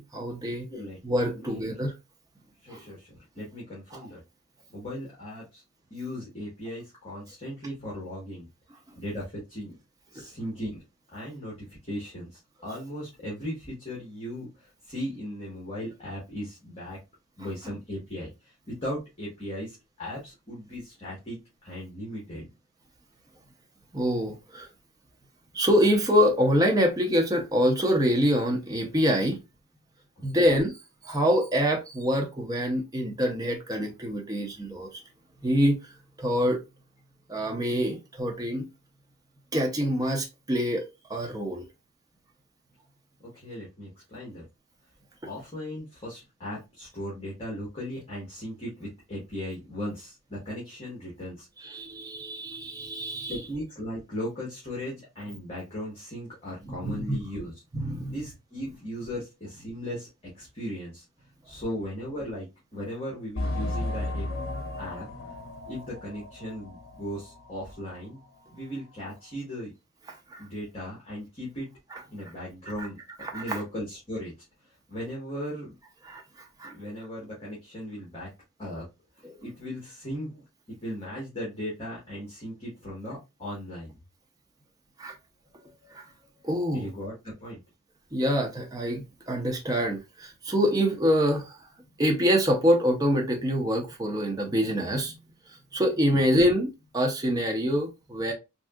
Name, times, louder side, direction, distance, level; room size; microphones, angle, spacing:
voice 1, 0.0-0.7 1.0-1.9 2.7-2.8 23.9-24.7 25.5-29.4 30.2-30.8 31.0-35.0 35.4-35.8 36.2-36.6 37.3-38.6 39.5-41.7 51.6-53.4 56.8-57.2 57.7-58.1 63.8-65.0 70.3-70.4 71.9-72.0 72.8-72.9 73.2-73.6 76.0-76.7 79.2-79.4 85.0-85.1 85.9-86.0 86.4-86.9 88.1-91.6 92.0-95.2 95.7-96.7 96.9-98.3, equal, 15° right, 0.5 m, -26 dB
voice 2, 1.3-1.9 2.6-4.2 4.7-5.6 5.9-8.5 8.9-9.8 10.1-10.8 11.1-17.0 17.4-22.5 43.2-44.5 45.2-51.8 53.3-57.5 58.1-61.0 61.4-62.5 62.7-64.3 64.8-65.1 65.7-68.2 68.5-69.7 70.4-71.7 72.1-73.0 73.3-74.3 74.9-75.7 76.7-78.3 78.6-78.9 79.2-83.9 86.7-87.6, equal, 25° left, 1.2 m, -37 dB
sound 1, 63.4-67.6 68.0-68.1 68.6-68.7, left 1 dB, 65° left, 0.7 m, -34 dB
3.4 x 2.7 x 2.3 m
head